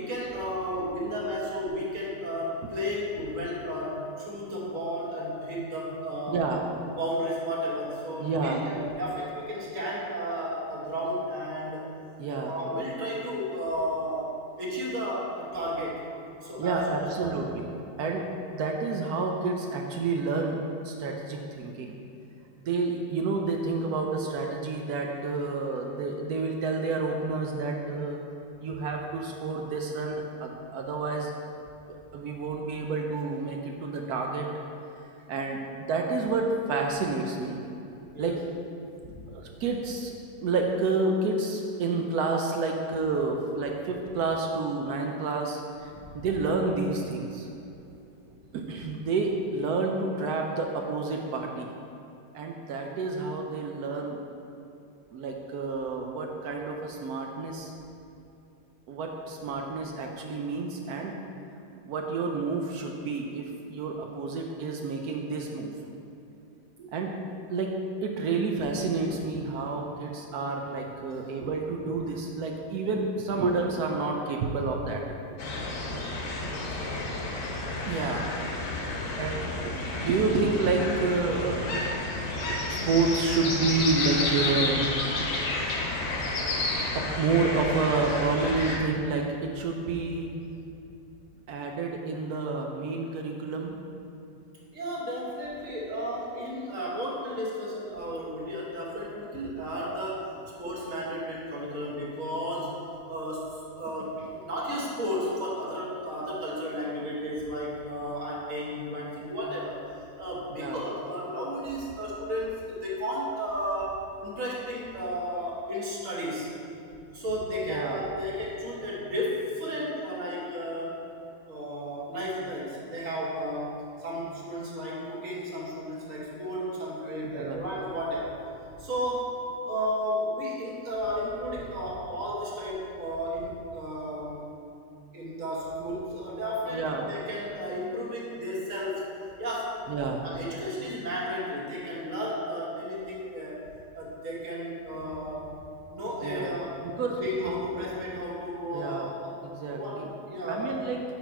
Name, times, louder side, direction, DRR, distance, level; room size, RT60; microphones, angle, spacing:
voice 1, 0.0-6.5 6.9-11.9 12.4-14.3 14.6-16.1 16.4-17.5 38.1-38.4 39.0-39.1 45.9-46.1 76.7-77.1 94.7-102.7 103.1-109.8 110.2-116.5 117.1-121.0 121.5-128.4 128.8-134.4 135.1-139.0 139.4-139.8 140.2-145.6 145.9-146.9 147.2-149.3 149.7-150.8, equal, 50° right, -4 dB, 1.5 m, -33 dB
voice 2, 6.3-6.6 8.2-8.7 12.2-12.5 16.6-17.7 18.0-21.9 22.6-28.2 28.6-31.3 31.9-34.5 35.3-37.6 38.0-38.6 39.3-40.1 40.4-47.5 48.5-51.7 52.3-54.2 55.1-57.7 58.9-61.1 61.9-65.7 66.8-67.1 67.5-67.7 68.0-75.0 77.8-78.3 79.2-82.1 82.5-85.0 86.9-90.4 91.5-93.8 110.5-110.8 117.7-118.0 127.2-127.6 136.7-137.1 139.9-140.3 146.2-146.5 146.8-147.5 148.7-149.1 149.6-150.1 150.5-151.0, right 3 dB, 70° right, 2 dB, 1.0 m, -29 dB
sound 1, 75.4-88.8, left 2 dB, 65° left, 1.3 m, -31 dB
5.8 x 4.4 x 5.2 m, 2.8 s
omnidirectional pair, 1.8 m